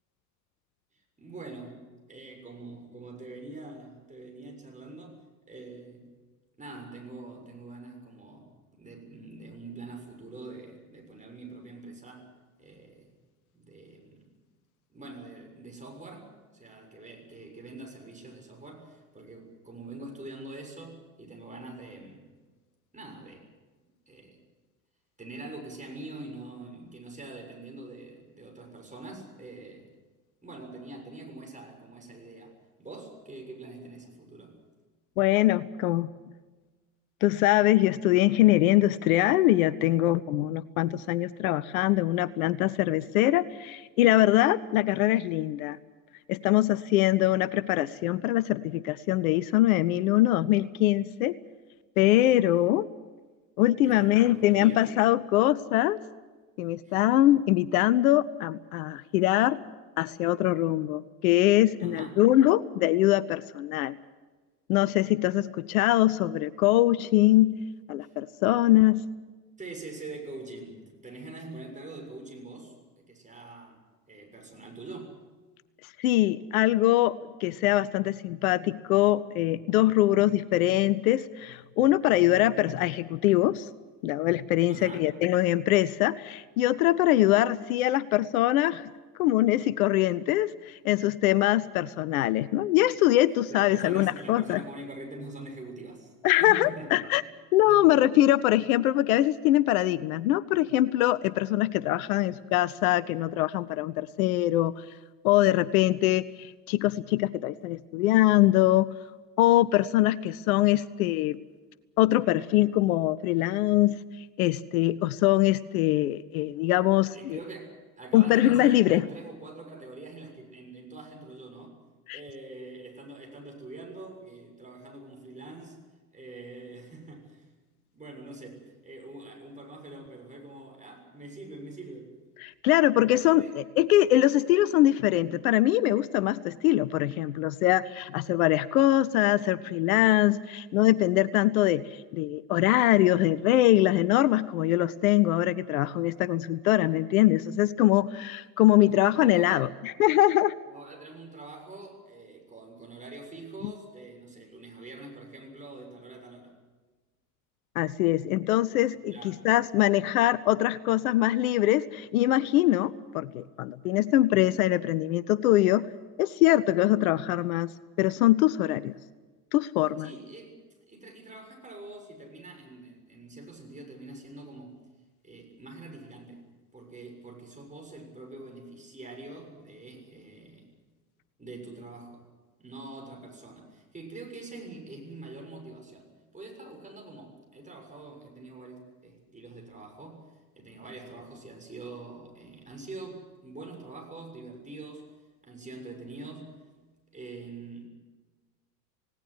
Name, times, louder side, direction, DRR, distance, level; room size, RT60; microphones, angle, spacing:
voice 1, 1.2-5.2 5.5-6.1 6.6-12.3 12.6-13.1 13.5-14.3 14.9-22.3 22.9-23.5 24.1-24.4 25.2-29.9 30.4-34.6 53.8-54.9 56.8-57.0 61.8-62.2 68.0-68.1 69.6-73.8 74.1-75.2 84.7-85.1 93.5-97.1 97.7-97.9 117.1-121.8 122.1-125.8 126.1-127.5 127.9-132.1 133.0-133.5 148.8-149.6 150.7-156.5 159.1-159.5 170.0-170.6 170.9-174.8 175.2-176.4 176.7-180.7 181.4-182.2 182.6-195.1 195.4-196.6 197.1-197.9, right 2 dB, 15° right, 2 dB, 6.8 m, -44 dB
voice 2, 35.2-36.1 37.2-45.8 46.3-51.3 52.0-52.9 53.6-56.0 56.6-59.6 60.0-64.0 64.7-67.6 67.9-69.1 76.0-83.7 84.0-88.9 89.2-94.6 96.2-97.2 97.5-104.7 105.2-108.9 109.4-111.4 112.0-114.0 114.4-117.4 118.1-119.1 122.1-122.2 132.4-141.8 142.1-150.5 153.6-153.7 157.8-165.9 166.2-167.7 168.0-168.9 169.5-170.1, left 15 dB, 60° left, 20 dB, 0.7 m, -23 dB
19.0 x 17.5 x 9.8 m, 1.3 s
figure-of-eight pair, 70°, 49 cm